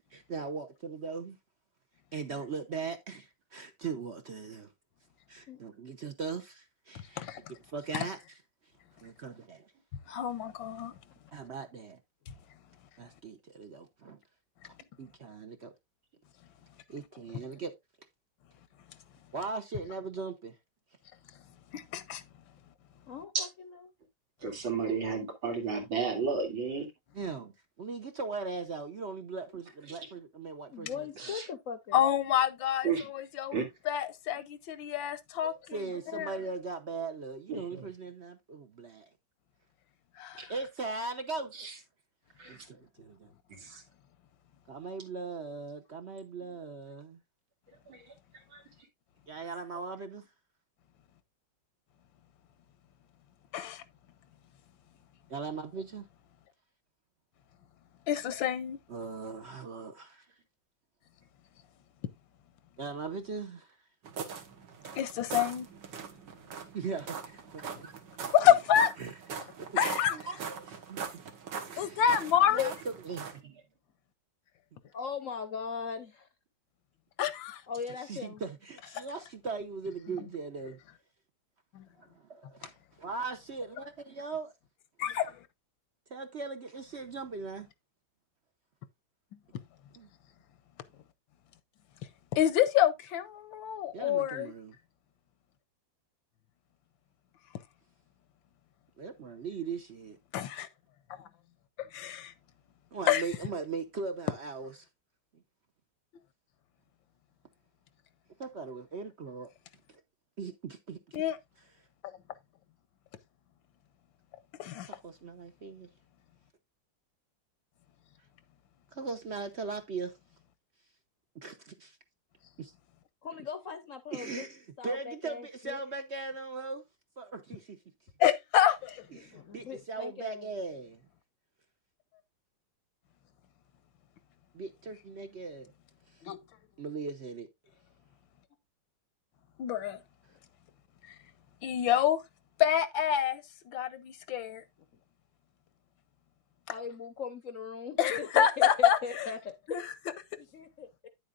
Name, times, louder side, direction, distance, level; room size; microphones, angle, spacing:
voice 1, 0.1-1.4 2.1-4.7 5.3-7.2 7.7-8.4 9.0-9.7 11.3-12.0 13.0-14.2 15.0-15.7 16.9-17.7 19.3-20.5 27.1-27.5 27.8-31.1 35.4-39.1 40.5-41.5 42.5-43.3 44.7-47.2 49.3-50.2 55.3-56.0 58.9-60.3 62.8-63.8 66.7-67.9 68.2-68.5 69.0-71.2 71.7-72.2 72.5-73.6 78.1-80.8 82.0-82.7 83.0-84.5 86.1-87.7 90.0-90.1 93.9-94.8 99.0-100.2 102.9-104.8 108.4-109.5 110.4-111.2 114.9-115.9 118.9-120.2 121.4-122.0 122.6-122.7 124.1-126.8 127.2-127.8 129.1-131.0 134.5-135.7 136.1-136.2 136.8-137.5, right 4 dB, 50° right, 0.8 m, -39 dB
voice 2, 10.1-10.9 21.7-22.2 31.9-33.6 33.9-35.5 36.1-36.3 40.2-40.5 53.5-53.8 58.1-58.8 65.0-65.7 68.3-68.9 69.8-70.1 71.8-72.7 77.2-77.6 81.7-81.8 85.0-85.3 92.3-94.5 100.3-100.7 101.9-102.3 103.1-103.2 111.1-111.4 114.6-114.9 128.2-129.0 136.3-136.4 139.6-140.0 141.6-142.2 142.6-143.4 143.7-144.6 148.0-149.3 149.7-149.8, left 10 dB, 80° left, 1.5 m, -27 dB
voice 3, 23.1-23.8 30.7-32.1 74.9-76.3 77.7-78.4 89.5-89.6 90.9-91.0 123.2-124.5 124.8-125.8 129.3-130.5 146.7-149.8 150.4-151.1, left 6 dB, 55° left, 0.9 m, -39 dB
voice 4, 24.4-26.9 29.9-30.0 31.2-31.5 32.8-33.1 33.5-33.7 37.5-37.8 40.4-40.5 41.6-41.7 42.4-42.7 43.6-43.8 47.9-48.0 48.5-48.6, right 5 dB, 85° right, 3.3 m, -33 dB
sound 1, 64.0-73.4, right 6 dB, 70° right, 1.9 m, -41 dB
9.6 x 7.7 x 2.4 m
omnidirectional pair, 2.1 m